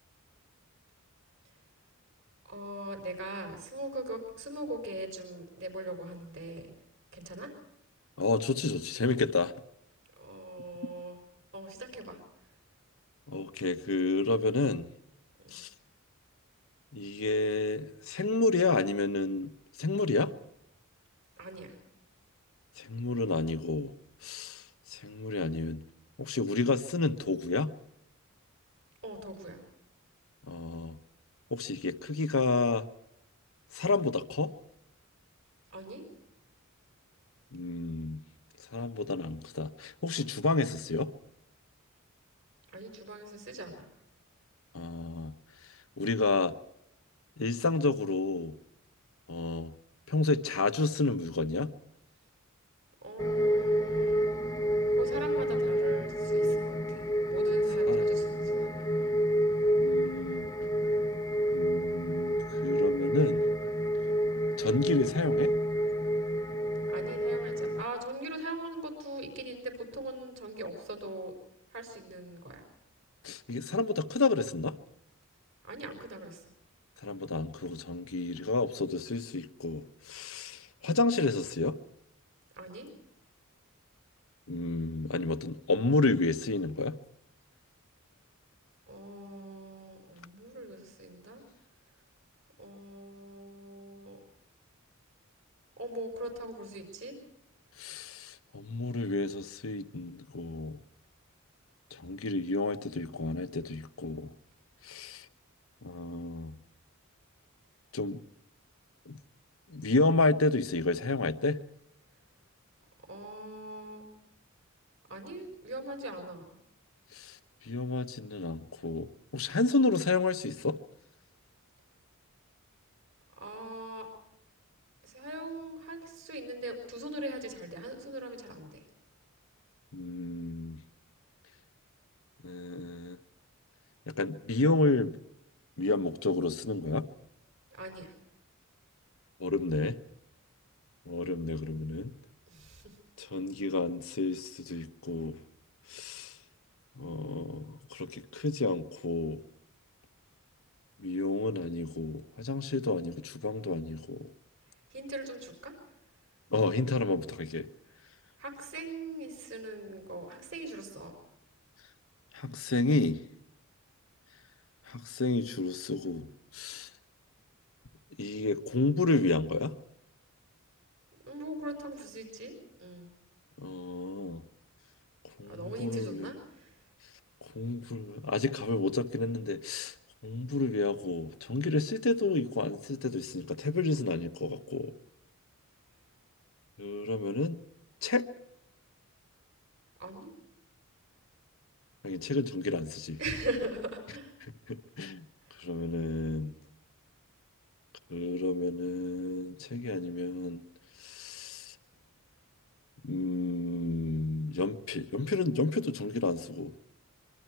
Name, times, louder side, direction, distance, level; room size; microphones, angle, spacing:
voice 1, 2.5-6.7 7.1-7.5 10.2-11.2 11.5-12.2 15.4-15.5 21.4-21.8 29.0-29.6 35.7-36.0 42.7-43.9 53.0-54.3 54.9-59.2 66.9-71.3 71.7-72.6 75.7-76.4 82.6-82.9 88.9-91.4 92.6-94.2 95.8-97.1 113.1-114.0 115.1-116.6 123.4-124.1 125.0-128.8 137.8-138.1 142.5-142.8 154.9-155.7 158.4-161.1 171.3-173.1 175.5-176.7 190.0-190.3 193.2-194.3, right 1 dB, 60° right, 5.2 m, -40 dB
voice 2, 8.2-9.5 13.3-14.9 15.5-15.7 16.9-19.5 19.8-20.3 22.8-23.9 24.2-25.8 26.2-27.7 30.4-31.0 31.5-32.8 33.7-34.5 37.5-38.2 38.7-41.1 44.7-45.3 46.0-46.5 47.4-48.5 49.3-49.7 50.1-51.7 57.9-58.0 59.8-60.5 61.5-63.4 64.6-65.5 73.2-74.8 77.0-81.8 84.5-87.0 97.8-100.8 101.9-104.3 104.8-105.3 105.8-106.5 107.9-108.2 109.1-109.2 109.7-111.6 117.1-117.4 117.6-120.8 129.9-130.8 132.4-133.2 134.1-135.1 135.8-137.1 139.4-140.0 141.1-142.2 143.2-145.4 145.9-146.4 147.0-149.4 151.0-154.3 156.5-157.7 162.3-163.2 164.9-166.3 166.5-166.9 168.2-169.7 173.6-174.4 175.4-176.3 177.4-179.9 180.2-184.9 186.8-187.6 188.0-188.3 192.0-193.2 194.7-195.3 195.6-196.5 198.1-200.6 201.0-201.7 203.0-206.7, left 3 dB, 75° left, 1.0 m, -30 dB
sound 1, 53.2-67.8, equal, 15° left, 0.7 m, -29 dB
25.5 x 23.5 x 4.6 m
head